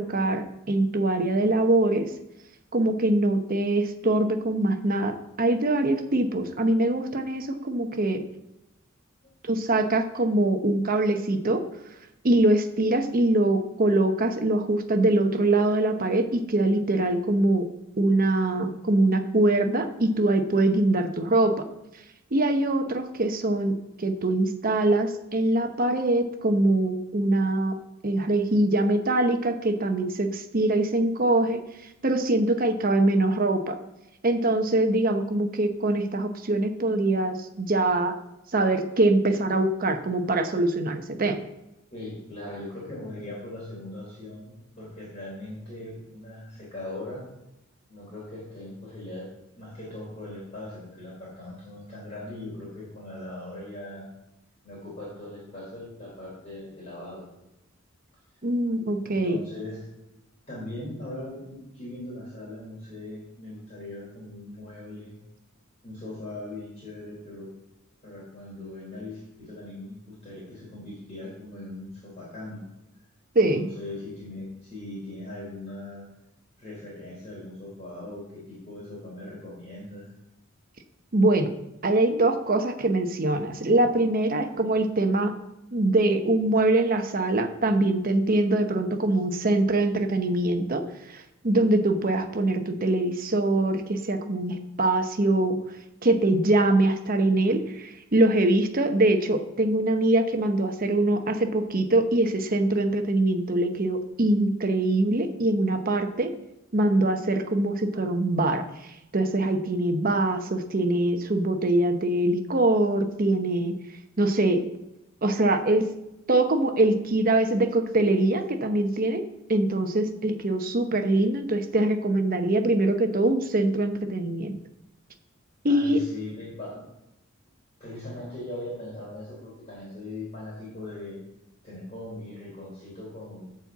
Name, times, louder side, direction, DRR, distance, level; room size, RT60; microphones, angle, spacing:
voice 1, 0.0-2.1 2.7-8.2 9.4-11.6 12.2-17.7 18.0-21.6 22.3-27.7 28.0-31.6 32.0-33.8 34.2-38.2 38.5-41.4 58.4-59.4 73.3-73.6 81.1-81.5 81.8-85.3 85.7-90.8 91.1-95.6 96.0-106.3 106.7-108.6 109.1-113.8 114.2-114.7 115.2-115.9 116.3-124.6 125.6-126.0, right 2 dB, 45° right, 6 dB, 0.9 m, -23 dB
voice 2, 41.9-47.3 47.9-49.3 49.6-54.1 54.6-57.3 59.0-59.8 60.5-65.2 65.8-67.5 68.0-72.6 73.4-76.1 76.6-80.1 125.7-126.8 127.8-131.2 131.6-133.5, left 1 dB, 35° left, -6 dB, 3.6 m, -40 dB
11.0 x 4.4 x 7.3 m, 0.89 s
head